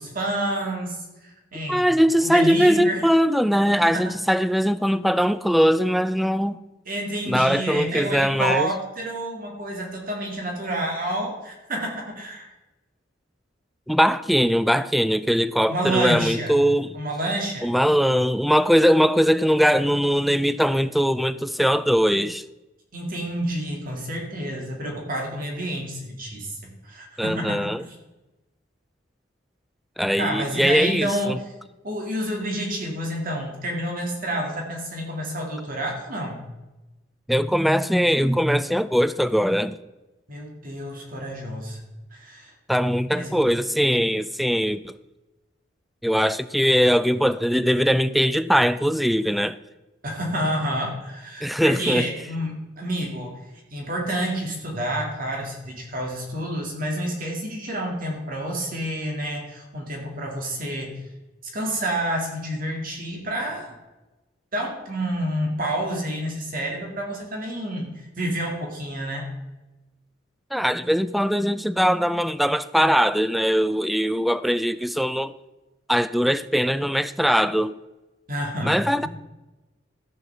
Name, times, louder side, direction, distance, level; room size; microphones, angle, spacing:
voice 1, 0.0-1.9 2.2-3.0 3.8-4.2 6.9-12.5 15.7-16.5 16.9-17.7 22.9-27.6 27.9-28.0 30.2-31.4 31.8-36.4 40.3-41.8 42.1-42.5 43.1-43.4 50.0-53.4 53.7-61.0 61.5-63.7 64.5-69.3 78.3-78.8, right 1 dB, 50° right, 2.2 m, -29 dB
voice 2, 1.7-6.6 7.3-8.7 13.9-17.0 17.6-22.4 27.2-27.8 30.0-31.4 37.3-39.8 42.7-44.9 46.0-49.6 51.4-52.1 70.5-75.3 75.9-77.8 78.6-79.1, equal, ahead, 0.3 m, -21 dB
13.5 x 5.7 x 6.8 m
head